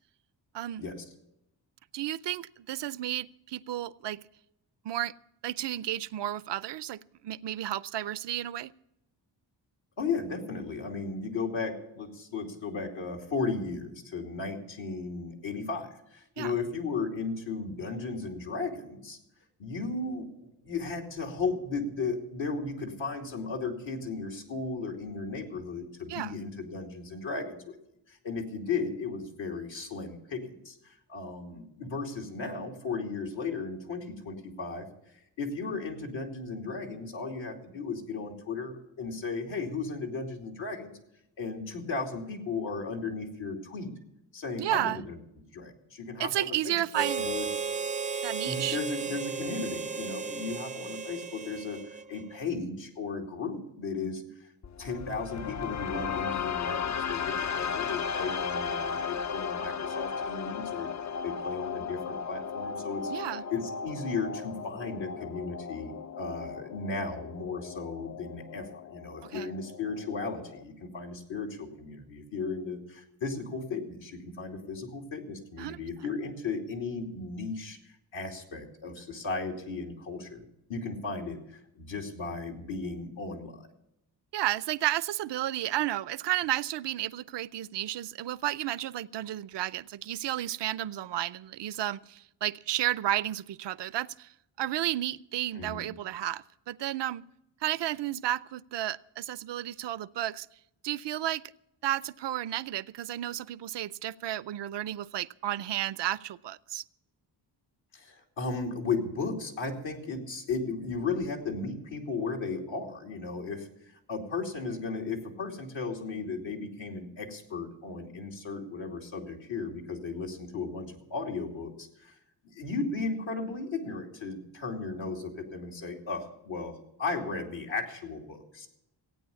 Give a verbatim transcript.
Um, Yes. do you think this has made people, like, more like, to engage more with others? Like, may maybe helps diversity in a way? Oh yeah, definitely. I mean, you go back, let's let's go back uh, forty years to nineteen eighty-five. You Yeah. know, if you were into Dungeons and Dragons, you you had to hope that the there you could find some other kids in your school or in your neighborhood to Yeah. be into Dungeons and Dragons with you. And if you did, it was very slim pickings. Um, versus now, forty years later in twenty twenty-five, if you're into Dungeons and Dragons, all you have to do is get on Twitter and say, "Hey, who's into Dungeons and Dragons?" And two thousand people are underneath your tweet saying, "I'm into Yeah. Dungeons and Dragons." You can It's, hop on like, the easier to Facebook find and there's that niche. there's a there's a community, you know. You hop on the Facebook, there's a a page or a group that is ten thousand people who love Dungeons and Dragons. They get together, they play on uh, they play on Microsoft Teams or they play on a different platform. So it's Yeah. it's easier to find a community uh, now more so than ever. You know, if you're Okay. into spirituality, you can find a spiritual community. If you're into physical fitness, you can find a physical fitness community. If one hundred percent. you're into any niche aspect of society and culture, you can find it just by being online. Yeah, it's like that accessibility. I don't know. It's kind of nicer being able to create these niches. And with what you mentioned, like Dungeons and Dragons, like you see all these fandoms online and these um like shared writings with each other. That's a really neat thing that we're able Mhm. to have. But then um kind of connecting this back with the accessibility to all the books. Do you feel like that's a pro or negative? Because I know some people say it's different when you're learning with like on hands actual books. Um, with books, I think it's it, you really have to meet people where they are. You know, if a person is gonna, if a person tells me that they became an expert on insert whatever subject here because they listened to a bunch of audiobooks, you'd be incredibly ignorant to turn your nose up at them and say, "Oh, well, I read the actual books."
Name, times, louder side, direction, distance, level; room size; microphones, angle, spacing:
voice 1, 0.5-0.9 1.9-4.2 4.8-5.1 5.4-8.7 16.4-16.5 26.1-26.3 44.6-45.0 46.2-47.3 48.2-48.8 63.1-63.4 69.2-69.5 75.6-75.8 84.3-94.3 94.6-97.2 97.6-100.5 100.8-101.4 101.8-106.8, right 13 dB, 65° right, 0.6 m, -32 dB
voice 2, 10.0-19.2 19.6-27.7 28.1-34.9 35.4-40.9 41.4-43.9 44.3-45.2 45.5-47.5 48.4-54.2 54.8-60.9 61.2-63.1 63.5-77.8 78.1-80.4 80.7-83.6 95.5-95.8 107.9-113.7 114.1-122.1 122.4-128.7, left 4 dB, 75° left, 2.7 m, -35 dB
Harmonica, 46.9-52.4, right 5 dB, 15° right, 0.4 m, -35 dB
sound 1, 54.6-70.6, left 6 dB, 40° left, 0.5 m, -36 dB
16.0 x 9.0 x 7.0 m
cardioid pair, 60°, 46 cm